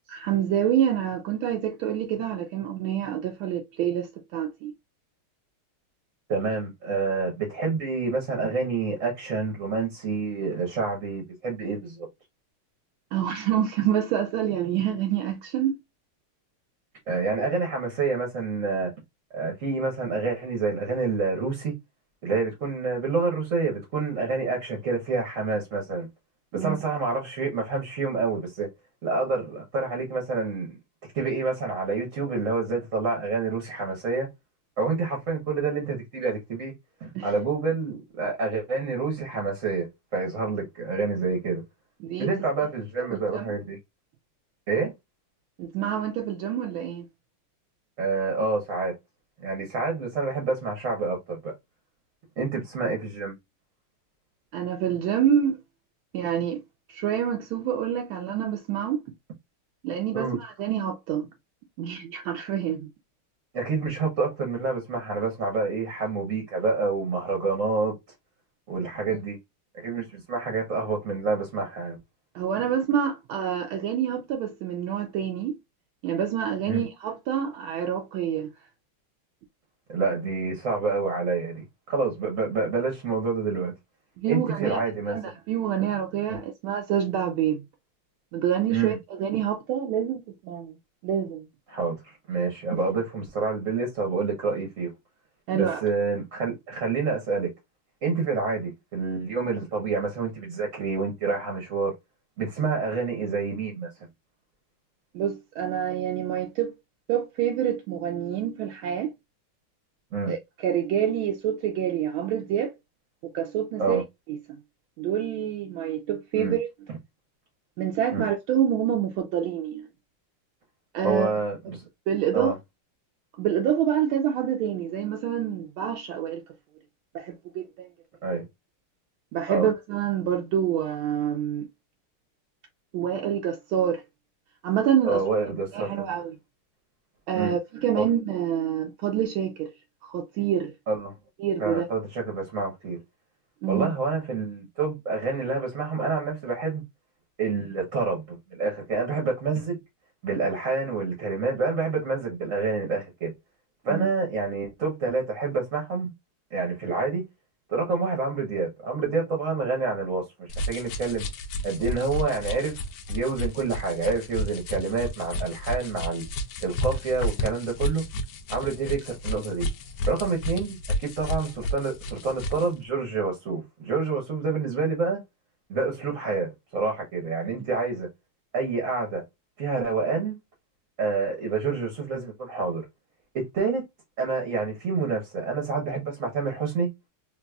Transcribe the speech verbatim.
حمزاوي، أنا كنت عايزاك تقول لي كده على كام أغنية أضيفها للبلاي ليست بتاعتي. تمام. أه بتحبي مثلا اغاني اكشن، رومانسي، شعبي؟ بتحبي ايه بالظبط؟ أو ممكن بس أسأل يعني إيه أغاني أكشن؟ أه يعني اغاني حماسيه مثلا. أه آه، في مثلا اغاني زي الاغاني الروسي اللي هي بتكون باللغه الروسيه، بتكون اغاني اكشن كده فيها حماس مثلا. بس انا مم. صراحه ما اعرفش فيه، ما افهمش فيهم قوي. بس لا اقدر اقترح عليك مثلا تكتبي ايه مثلا على يوتيوب، اللي هو ازاي تطلع اغاني روسي حماسيه. او انت حرفيا كل ده اللي انت هتكتبيه هتكتبيه على جوجل، آه، اغاني روسي حماسيه، فيظهر لك اغاني زي كده. دي بتنفع بقى بتسمعها في وأنت في الجيم بقى والحاجات الجيم؟ دي. ايه. بتسمعها وأنت في الجيم ولا إيه؟ اه آه، ساعات. يعني ساعات، بس انا بحب اسمع شعبي اكتر بقى. انت بتسمع ايه في الجيم؟ أنا في الجيم يعني شوية مكسوفة أقول لك على اللي أنا بسمعه، لأني مم. بسمع أغاني هابطة يعني حرفيا. اكيد مش هبط اكتر من اللي انا بسمعها. انا بسمع بقى ايه، حمو بيكا بقى ومهرجانات والحاجات دي. اكيد مش بسمع حاجات اهبط من اللي انا بسمعها يعني. هو انا بسمع آه، اغاني هابطه بس من نوع تاني، يعني بسمع اغاني مم. هابطه عراقيه. لا دي صعبة قوي عليا دي. خلاص ب ب ب بلاش الموضوع ده دلوقتي. في انت في مغنيه العادي مثلا. استنى في مغنيه عراقيه اسمها ساجدة عبيد، بتغني شويه مم. اغاني هابطه، لازم تسمعهم لازم. حاضر ماشي، ابقى اضيفهم الصراحة للبلاي ليست وبقول لك رأيي فيهم. حلوه بس أوي. آه، خل... خليني أسألك، انت في العادي في اليوم الطبيعي مثلا وانت بتذاكري وانت رايحة مشوار، بتسمعي اغاني ايه زي مين مثلا؟ بص انا يعني ماي توب توب فيفورت مغنيين في الحياه، امم. كرجالي صوت رجالي عمرو دياب، وكصوت اه. نسائي اليسا. دول ماي توب امم. فيفورت من ساعه ما امم. عرفتهم وهم مفضلين يعني. هو. آه بس... بالإضافة اه. بالإضافة بقى لكذا حد تاني، زي مثلا بعشق وائل كفوري، بحبه جدا جدا اي. جدا. بحب اه. مثلا برضو آم، وائل جسار. عامة اه الأصوات وائل الرجالية جسار حلوة حلو. قوي. آه امم. في هو. كمان آه فضل شاكر خطير، الله. خطير فعلا بجد. فضل شاكر بسمعه كتير. والله مم. هو انا في التوب اغاني اللي انا بسمعهم، انا عن نفسي بحب الطرب من الاخر كده. انا بحب اتمزج بالالحان والكلمات بقى، انا بحب اتمزج بالاغاني من الاخر كده. مم. فانا يعني توب ثلاثة احب اسمعهم يعني في العادي. رقم واحد عمرو دياب. عمرو دياب طبعا غني عن الوصف، مش محتاجين نتكلم قد ايه ان هو يعني عرف يوزن كل حاجه، عرف يوزن الكلمات مع الالحان مع ال- القافيه والكلام ده كله. عمرو دياب يكسب في النقطه دي. رقم اتنين اكيد طبعا سلطان سلطان الطرب جورج وسوف. جورج وسوف ده بالنسبه لي بقى ده اسلوب حياه بصراحه كده. يعني انت عايزه اي قعده فيها روقان، آه يبقى جورج وسوف لازم يكون حاضر. التالت انا يعني في منافسه، انا ساعات بحب اسمع تامر حسني.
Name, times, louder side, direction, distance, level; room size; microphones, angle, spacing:
voice 1, 0.1-4.7 13.1-15.8 26.5-26.8 37.1-37.3 42.0-42.3 43.0-43.5 45.6-47.1 54.5-55.6 56.1-56.6 56.9-59.0 59.8-61.3 61.8-62.9 72.3-75.6 76.0-78.5 84.2-84.8 85.1-87.6 88.3-90.7 91.0-91.4 92.7-92.8 95.5-95.8 105.1-106.7 107.1-109.1 110.3-110.4 110.6-112.7 113.2-114.0 115.0-116.7 117.8-119.9 120.9-121.4 122.1-122.5 123.4-126.4 127.1-127.9 129.3-131.7 132.9-134.0 134.6-135.2 135.7-136.3 137.3-139.7 140.0-140.7 141.4-141.9 143.6-143.9 153.9-154.1, right 9 dB, 75° right, 1.3 m, -27 dB
voice 2, 6.3-12.1 17.1-18.9 19.3-21.7 22.2-26.1 26.5-28.7 29.0-30.8 31.1-34.3 34.8-36.7 37.0-39.9 40.1-41.6 42.2-43.8 44.7-44.9 48.0-49.0 49.4-51.5 52.4-53.3 60.1-60.4 63.5-67.9 68.7-69.4 69.7-72.0 76.7-76.9 79.9-83.7 84.3-85.3 86.3-86.4 88.7-89.0 91.7-94.9 95.5-97.5 98.0-101.9 102.4-103.9 110.1-110.3 113.8-114.0 116.3-116.6 118.1-118.2 121.0-121.8 122.3-122.5 128.2-128.4 129.5-129.7 135.0-136.1 137.3-137.5 137.9-138.0 140.9-141.1 141.6-143.0 143.7-146.8 147.4-149.8 150.2-153.3 153.8-156.1 156.5-157.3 157.7-161.2 161.6-162.8 163.1-166.2 166.6-168.1 168.5-169.7 170.0-175.2 175.7-178.1 178.5-179.2 179.6-180.4 181.0-182.8 183.3-183.8 184.2-186.9, right 4 dB, 50° right, 1.0 m, -28 dB
sound 1, 160.5-172.7, left 1 dB, 80° left, 0.9 m, -32 dB
3.9 x 2.6 x 2.2 m
omnidirectional pair, 2.4 m